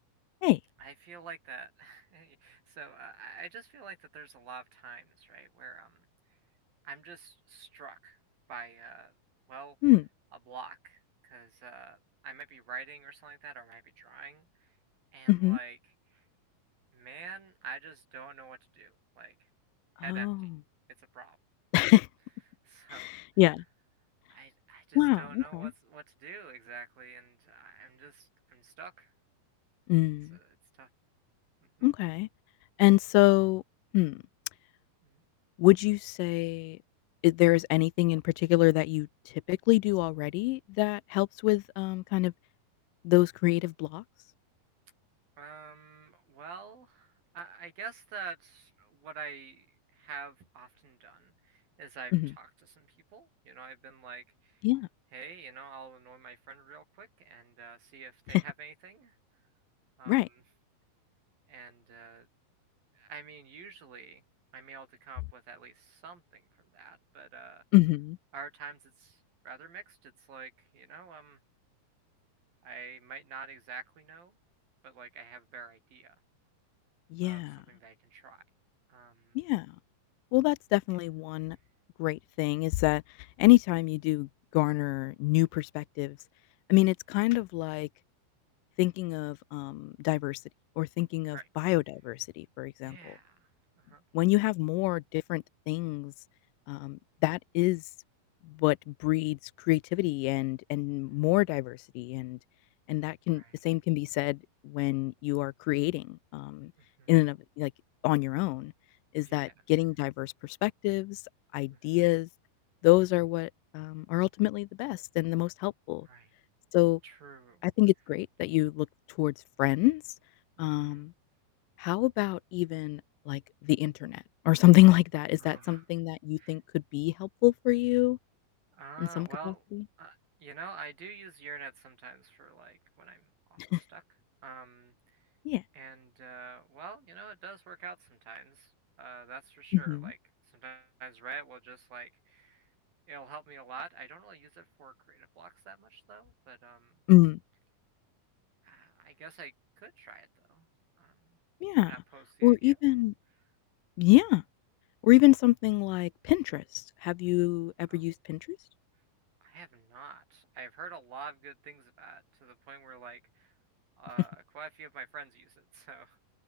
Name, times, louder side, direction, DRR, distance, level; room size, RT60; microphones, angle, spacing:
voice 1, 0.8-6.0 6.9-8.2 8.5-9.1 9.5-9.8 10.5-12.0 12.2-14.7 15.1-15.8 16.1-16.2 16.9-19.4 20.0-20.3 21.1-21.4 22.7-23.2 24.3-29.1 30.3-30.4 30.8-30.9 35.0-35.2 45.4-49.7 49.9-54.6 55.1-59.2 60.0-60.3 61.5-62.3 63.0-64.2 64.5-66.4 66.7-67.6 68.3-69.2 69.5-71.4 72.6-74.3 74.8-76.2 77.2-78.4 78.9-79.4 91.3-91.5 92.8-93.5 93.8-94.0 101.1-101.3 103.3-103.5 107.0-107.1 109.2-109.5 111.7-112.0 116.1-116.3 117.0-117.7 120.6-121.1 125.4-125.8 126.4-126.6 128.8-129.6 130.0-134.0 134.4-134.9 135.7-138.7 139.0-140.2 140.5-142.6 143.1-146.9 148.6-150.7 151.0-151.2 151.8-152.7 157.9-158.0 159.4-163.5 164.0-166.2, right 5 dB, 70° right, 7.2 m, -47 dB
voice 2, 15.3-15.6 20.1-20.5 21.7-22.1 22.9-23.6 25.0-25.7 29.9-30.4 31.8-32.3 32.8-33.6 33.9-34.2 35.6-36.8 37.2-39.1 39.5-42.3 43.0-44.0 52.1-52.3 54.6-54.9 60.1-60.3 67.7-68.2 77.1-77.6 79.4-79.7 80.3-81.6 82.0-83.0 83.4-86.2 86.7-87.9 88.8-90.4 90.8-93.2 94.1-96.1 96.7-97.8 98.5-102.4 102.9-104.4 104.6-106.7 107.1-107.7 108.0-108.7 109.1-111.2 111.5-112.3 112.8-116.1 116.7-117.0 117.6-118.9 119.2-120.0 120.6-121.1 121.8-123.0 123.3-128.2 129.2-129.8 133.6-133.8 135.5-135.6 139.7-140.0 147.1-147.4 151.6-151.9 152.4-153.1 154.0-154.4 155.0-158.6, left 22 dB, 80° left, 2.0 m, -26 dB
open air
omnidirectional pair, 4.2 m